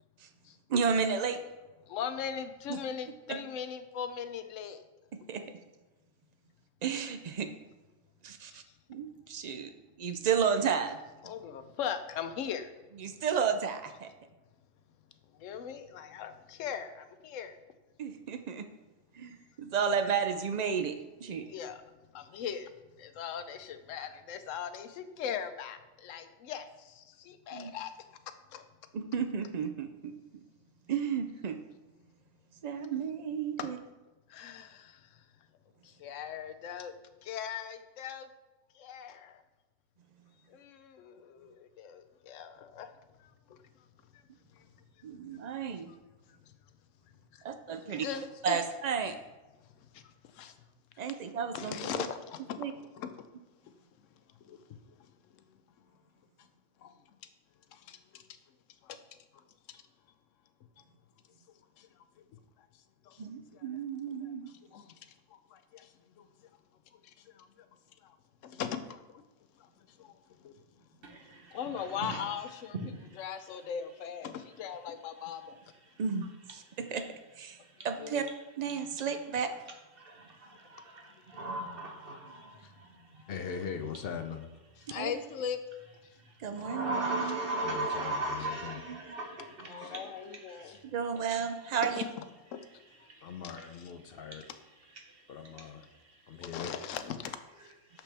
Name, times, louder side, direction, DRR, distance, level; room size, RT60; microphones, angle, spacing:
voice 1, 0.7-1.4 2.7-2.8 3.3-3.4 5.3-5.6 6.8-7.5 8.2-8.6 8.9-9.7 10.0-11.0 12.9-14.1 18.0-18.7 19.1-21.5 27.5-27.7 28.9-30.4 30.9-31.6 32.6-33.8 45.0-45.9 47.4-48.1 48.4-49.2 51.0-51.9 52.6-52.7 63.2-64.5 76.0-77.0 77.4-78.2 78.6-79.5 85.0-85.1 86.4-87.5 88.9-89.0 90.8-92.0, right 6 dB, 80° right, 7 dB, 0.3 m, -32 dB
voice 2, 1.9-4.8 8.5-8.6 11.3-12.7 15.4-17.6 21.4-21.8 22.1-22.7 23.0-27.9 28.5-28.6 33.6-33.7 34.3-35.2 35.8-36.9 37.2-38.3 38.7-39.4 40.5-42.9 43.2-43.6 44.6-44.7 46.3-46.5 47.3-47.4 48.0-48.6 49.9-50.5 51.5-52.6 53.0-53.3 53.6-53.7 54.4-54.9 56.8-57.0 57.7-58.2 58.8-59.0 59.3-59.4 59.7-59.8 61.8-61.9 62.2-62.3 63.1-63.2 63.5-63.6 64.7-65.0 65.3-66.5 67.0-67.5 68.0-68.2 68.4-69.2 69.6-70.5 71.5-72.8 73.2-75.6 78.0-78.2 83.2-83.3 84.9-85.6 86.0-86.1 89.7-90.8 92.0-92.1 92.5-92.6 96.4-97.7 97.9-98.0, left 8 dB, 85° left, 10 dB, 1.0 m, -40 dB
voice 3, 71.0-72.4 72.7-73.2 73.6-73.7 75.9-76.0 76.7-76.8 77.5-77.9 80.0-83.3 84.8-85.0 86.1-90.9 92.5-93.7 94.1-94.5 94.8-96.4 97.6-98.0, right 2 dB, 50° right, 2 dB, 1.2 m, -40 dB
voice 4, 83.3-84.5 87.5-88.8 89.8-89.9 90.6-90.8 93.2-94.5 95.3-95.9 96.3-96.7, left 7 dB, 60° left, 8 dB, 0.7 m, -41 dB
6.8 x 6.0 x 3.4 m, 1.1 s
omnidirectional pair, 1.3 m